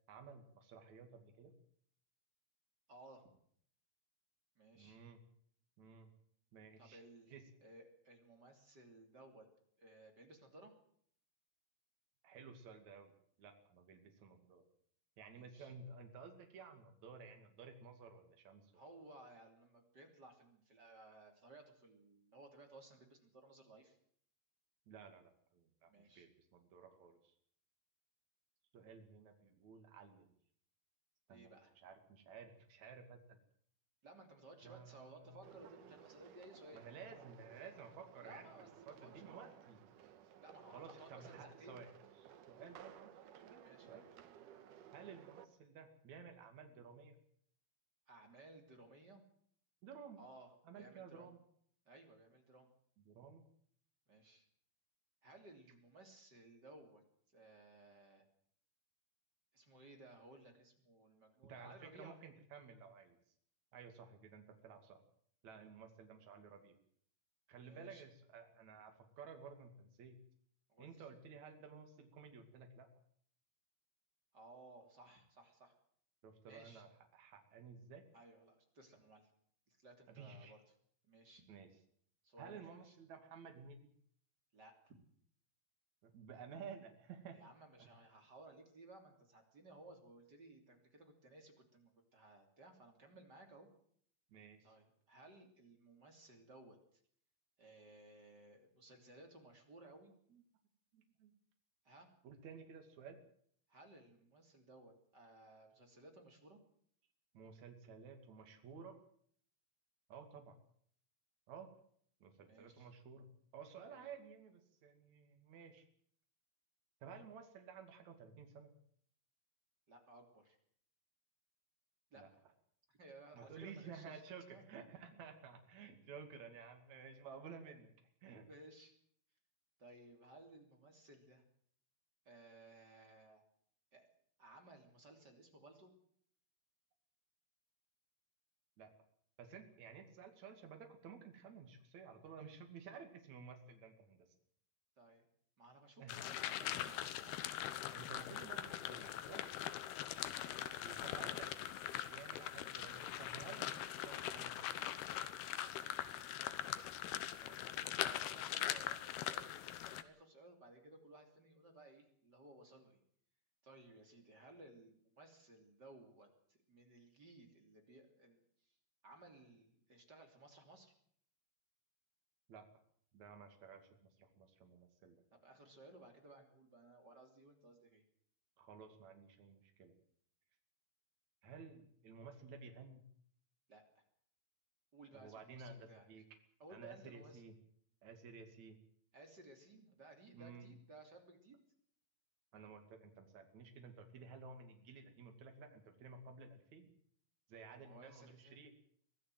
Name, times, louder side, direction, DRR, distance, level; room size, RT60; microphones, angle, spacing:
voice 1, 0.1-1.5 4.8-5.2 5.8-6.1 6.5-7.0 7.3-7.4 12.2-13.1 13.4-14.6 15.2-18.7 24.9-27.3 28.7-30.3 31.3-31.5 31.8-33.4 34.6-35.5 36.7-38.5 38.9-39.8 40.7-41.9 42.2-44.1 44.9-47.2 49.8-50.2 50.7-51.4 53.1-53.5 61.4-63.2 63.7-65.0 65.4-66.8 67.5-70.2 70.8-72.9 76.2-78.1 80.1-80.5 81.5-81.7 82.4-83.9 86.0-87.4 94.3-94.7 100.3-100.4 100.9-101.3 102.2-103.2 107.3-109.0 110.1-110.6 111.5-111.7 112.2-113.3 113.5-115.9 117.0-118.7 122.2-122.3 123.3-127.9 128.2-128.5 138.8-138.9 139.4-144.3 146.0-146.2 147.9-149.4 150.8-151.5 152.1-154.7 172.5-172.7 173.1-173.9 174.2-175.2 178.6-179.9 181.4-183.0 185.1-186.2 186.7-187.5 188.0-188.8 190.3-190.7 192.5-196.9 197.5-198.7, right 5 dB, 50° right, 5 dB, 3.5 m, -54 dB
voice 2, 2.9-3.3 4.6-5.0 6.8-7.3 7.6-9.5 9.8-10.7 15.3-15.7 18.7-24.0 25.9-26.3 31.3-31.7 34.0-36.9 38.2-39.7 40.4-41.8 43.6-44.1 48.1-49.2 50.2-51.3 51.8-52.7 54.1-54.5 55.2-57.0 57.3-58.2 59.5-62.2 67.6-68.0 70.7-71.0 74.3-75.7 76.5-76.8 78.1-79.3 79.7-80.7 81.1-81.4 82.2-82.9 84.5-85.0 87.3-93.7 94.6-97.0 97.6-100.1 101.8-102.1 103.7-106.6 112.5-112.9 113.9-114.1 119.9-120.6 122.1-122.4 122.9-124.2 124.5-125.2 128.4-128.9 129.8-131.4 132.2-133.4 133.9-134.1 134.4-135.9 145.0-145.3 145.6-147.3 150.4-151.5 155.5-156.0 157.4-163.0 163.6-168.8 169.0-170.9 175.3-178.0 183.7-184.0 184.9-186.1 186.6-187.4 189.1-191.6 197.7-198.6, right 2 dB, 30° right, 3 dB, 3.2 m, -59 dB
sound 1, 35.4-45.5, right 10 dB, 65° right, 2.5 m, -59 dB
sound 2, 146.1-160.0, left 12 dB, 85° left, 3.1 m, -42 dB
24.0 x 16.0 x 7.8 m, 0.63 s
omnidirectional pair, 4.4 m